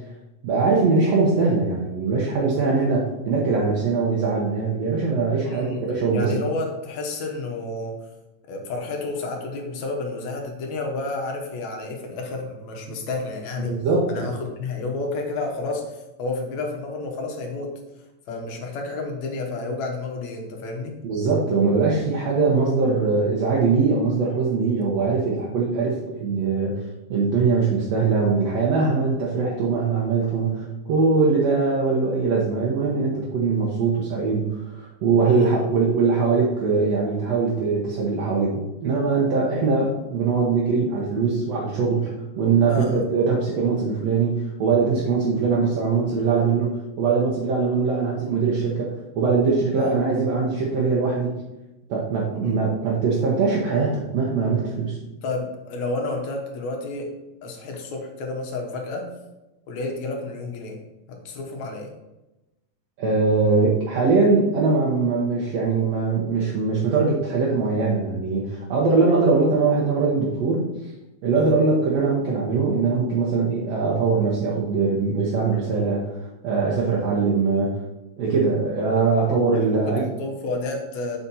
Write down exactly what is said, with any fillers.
بقى عارف ان مفيش حاجه مستاهله، يعني مفيش حاجه مستاهله ان احنا ننكد على نفسنا ونزعل ونعمل. يا باشا عيش حياتك يا مم. باشا يعني وانبسط. هو تحس انه فرحته وسعادته دي بسبب انه زهد الدنيا وبقى عارف هي على ايه في الاخر، مش مستاهله يعني عادي. بالظبط. انا هاخد منها ايه وهو كده كده خلاص. هو في بيبقى في دماغه انه خلاص هيموت، فمش محتاج حاجه من الدنيا، فهيوجع دماغه ليه؟ انت فاهمني؟ بالظبط، وما بقاش في حاجه مصدر آه، ازعاج ليه او مصدر حزن ليه. هو عارف ال- كل عارف ان الدنيا مش مستاهله، وان الحياه مهما انت فرحت ومهما عملت ومهما كل ده ولا له اي لازمه. المهم ان انت تكون مبسوط وسعيد، والح- امم. وال- واللي حواليك آه، يعني تحاول ت- تسعد اللي حواليك. انما انت احنا بنقعد نجري على الفلوس وعلى الشغل، وانك انت اه. ت- تمسك المنصب الفلاني، وبعد ما تمسك المنصب الفلاني هتبص على المنصب اللي اعلى منه، وبعد المنصب اللي اعلى منه لا انا همسك مدير الشركه، وبعد مدير الشركه لا انا اه. عايز يبقى عندي شركه ليا لوحدي. فما مم. ما, ما بتستمتعش بحياتك مهما عملت فلوس. طيب لو انا قلت لك دلوقتي صحيت الصبح كده مثلا فجأة ولقيت جالك مليون جنيه، هتصرفهم على ايه؟ أه حاليا انا ما ما- مش يعني ما مش مش متارجت حاجات معينه يعني. اقدر اللي انا اقدر اقول لك انا واحد، انا راجل دكتور. اللي اقدر اه. اقول لك ان انا ممكن اعمله ان انا ممكن مثلا ايه اطور نفسي، اخد رساله، اعمل رساله، آه، اسافر اتعلم، آه، كده، آه، اطور يعني ال... ممكن نحطهم في وديعة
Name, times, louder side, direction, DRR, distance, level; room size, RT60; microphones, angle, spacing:
voice 1, 0.4-6.4 13.6-14.1 21.0-26.8 27.1-51.3 51.9-55.0 63.0-70.7 71.2-76.2 76.4-77.8 78.2-80.0, right 4 dB, 65° right, -4 dB, 2.0 m, -22 dB
voice 2, 5.4-5.8 6.1-8.0 8.5-13.7 14.1-17.7 18.3-21.0 35.2-35.6 42.7-43.1 49.7-50.0 52.4-52.6 55.2-57.1 57.4-59.1 59.7-60.8 61.1-61.9 71.3-71.5 79.7-81.2, left 3 dB, 70° left, 1 dB, 2.5 m, -30 dB
7.2 x 4.3 x 5.4 m, 0.99 s
omnidirectional pair, 3.4 m